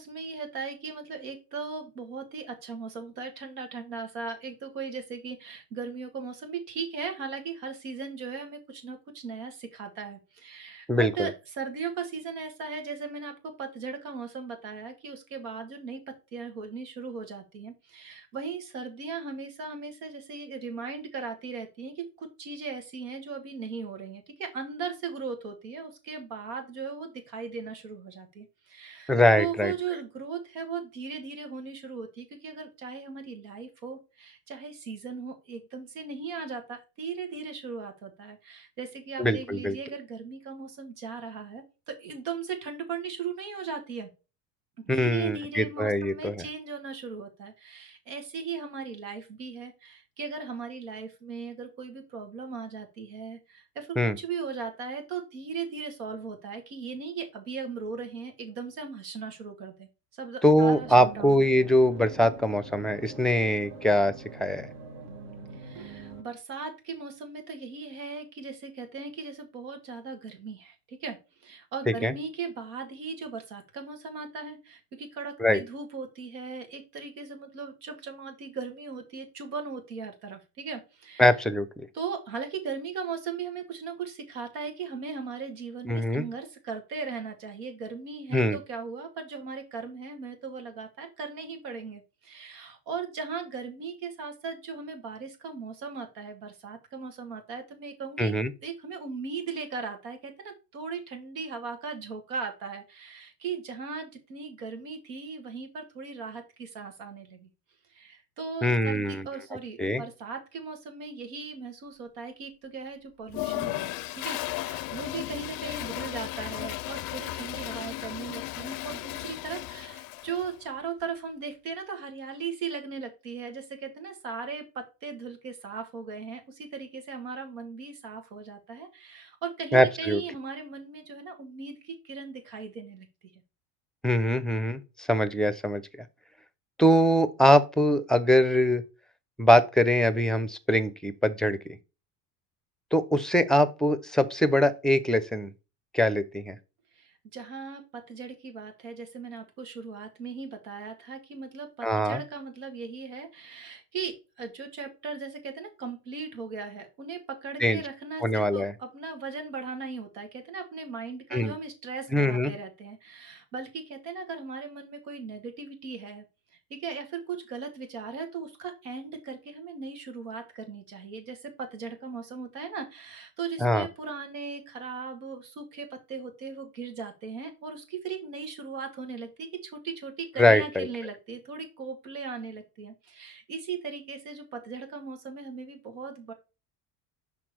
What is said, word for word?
उसमें ये होता है कि मतलब एक तो बहुत ही अच्छा मौसम होता है, ठंडा-ठंडा सा। एक तो कोई जैसे कि गर्मियों का मौसम भी ठीक है, हालाँकि हर सीज़न जो है हमें कुछ ना कुछ नया सिखाता है। बट बिल्कुल। सर्दियों का सीज़न ऐसा है, जैसे मैंने आपको पतझड़ का मौसम बताया कि उसके बाद जो नई पत्तियाँ होनी शुरू हो जाती हैं। वहीं सर्दियाँ हमेशा-हमेशा जैसे ये रिमाइंड कराती रहती हैं कि कुछ चीज़ें ऐसी हैं जो अभी नहीं हो रही हैं, ठीक है? अंदर से ग्रोथ होती है, उसके बाद जो है वो दिखाई देना शुरू हो जाती है। तो राइट, वो जो राइट। ग्रोथ है वो धीरे-धीरे होनी शुरू होती है, क्योंकि अगर चाहे हमारी लाइफ हो, चाहे सीज़न हो, एकदम से नहीं आ जाता, धीरे-धीरे शुरुआत होता है। जैसे कि आप देख बिल्कुल, लीजिए, बिल्कुल। अगर गर्मी का मौसम जा रहा है, तो एकदम से ठंड पड़नी शुरू नहीं हो जाती है। हुँ, ये धीरे-धीरे तो है, ये मौसम तो में है। चेंज होना शुरू होता है। ऐसे ही हमारी लाइफ भी है कि अगर हमारी लाइफ में अगर कोई भी प्रॉब्लम आ जाती है या फिर हुँ, कुछ भी हो जाता है, तो धीरे-धीरे सॉल्व होता है, कि ये नहीं कि अभी हम रो रहे हैं, एकदम से हम हँसना शुरू कर दें। सब द तो सारा शट आपको डाउन हो ये जाता है। जो बरसात का मौसम है, इसने क्या सिखाया है? बरसात के मौसम में तो यही है कि जैसे कहते हैं कि जैसे बहुत ज़्यादा गर्मी है, ठीक है? और ठीक है, गर्मी के बाद ही जो बरसात का मौसम आता है, क्योंकि कड़कती राइट। धूप होती है, एक तरीके से मतलब चमचमाती गर्मी होती है, चुभन होती है हर तरफ, ठीक है? एब्सोल्युटली। तो हालाँकि गर्मी का मौसम भी हमें कुछ ना कुछ सिखाता है कि हमें हमारे जीवन हुँ, में हुँ, संघर्ष करते रहना चाहिए। गर्मी है तो हुँ, क्या हुआ, पर जो हमारे कर्म हैं, हमें तो वो लगातार करने ही पड़ेंगे। और जहाँ गर्मी के साथ-साथ जो हमें बारिश का मौसम आता है, बरसात का मौसम आता है, तो मैं ये हुँ, कहूँगी, हुँ, एक हमें उम्मीद लेकर आता है। कहते हैं ना, थोड़ी ठंडी हवा का झोंका आता है, कि जहाँ जितनी गर्मी थी, वहीं पर थोड़ी राहत की सांस आने लगी। तो सर्दी हुँ, और सॉरी ओके। बरसात के मौसम में यही महसूस होता है कि एक तो क्या है, जो पॉल्यूशन है, ठीक है? वो भी कहीं न कहीं बदल जाता है और थोड़ी ठंडी हवाएँ चलने लगती हैं, और दूसरी तरफ जो चारों तरफ हम देखते हैं ना, तो हरियाली सी लगने लगती है। जैसे कहते हैं ना, सारे पत्ते धुल के साफ हो गए हैं, उसी तरीके से हमारा मन भी साफ हो जाता है, और कहीं न कहीं एब्सोल्युटली। हमारे मन में जो है ना, उम्मीद की किरण दिखाई देने लगती है। हुँ, हुँ, हुँ, हुँ, समझ गया, समझ गया। तो आप अगर बात करें अभी हम स्प्रिंग की, पतझड़ की, तो उससे आप सबसे बड़ा एक लेसन क्या लेती हैं? जहाँ पतझड़ की बात है, जैसे मैंने आपको शुरुआत में ही बताया था कि मतलब हाँ, पतझड़ का मतलब यही है कि अ, जो चैप्टर जैसे कहते हैं ना कंप्लीट हो गया है, उन्हें पकड़ के चेंज रखना होने सिर्फ वाला है। अपना वजन बढ़ाना ही होता है। कहते हैं ना, अपने माइंड का हुँ, जो हम स्ट्रेस हुँ, हुँ, बढ़ाते रहते हैं। बल्कि कहते हैं ना, अगर हमारे मन में कोई नेगेटिविटी है, ठीक है, या फिर कुछ गलत विचार है, तो उसका एंड करके हमें नई शुरुआत करनी चाहिए। जैसे पतझड़ का मौसम होता है ना, तो हाँ, जिसमें पुराने खराब सूखे पत्ते होते हैं वो गिर जाते हैं, और उसकी फिर एक नई शुरुआत होने लगती है, कि छोटी छोटी राइट, कलियां राइट, खिलने राइट। लगती है, थोड़ी कोपले आने लगती हैं। इसी तरीके से जो पतझड़ का मौसम है, हमें भी बहुत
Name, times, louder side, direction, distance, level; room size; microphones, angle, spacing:
voice 1, 0.0-44.1 44.8-59.9 60.1-61.7 65.5-81.2 81.9-98.3 98.6-107.5 107.9-113.9 114.2-133.1 133.3-133.4 146.9-166.2 166.7-186.3, right 5 dB, 75° right, 1.7 m, -38 dB
voice 2, 10.9-11.3 29.1-29.7 39.2-39.8 44.9-46.4 54.0-54.2 60.4-64.7 72.0-72.1 75.4-75.6 81.2-81.9 85.9-86.2 88.3-88.6 98.2-98.5 108.6-109.2 109.8-110.0 129.7-130.2 134.0-135.8 136.8-138.8 139.4-141.6 142.9-145.5 145.9-146.6 151.8-152.2 157.6-157.8 158.2-158.7 161.3-161.5 162.1-162.5 173.6-173.9 180.4-180.9, equal, ahead, 0.6 m, -23 dB
sound 1, 60.5-66.2, right 4 dB, 55° right, 1.4 m, -43 dB
Toilet flush, 113.3-120.5, left 17 dB, 45° left, 0.5 m, -35 dB
6.0 x 3.7 x 4.6 m
hypercardioid pair, 70°, 49 cm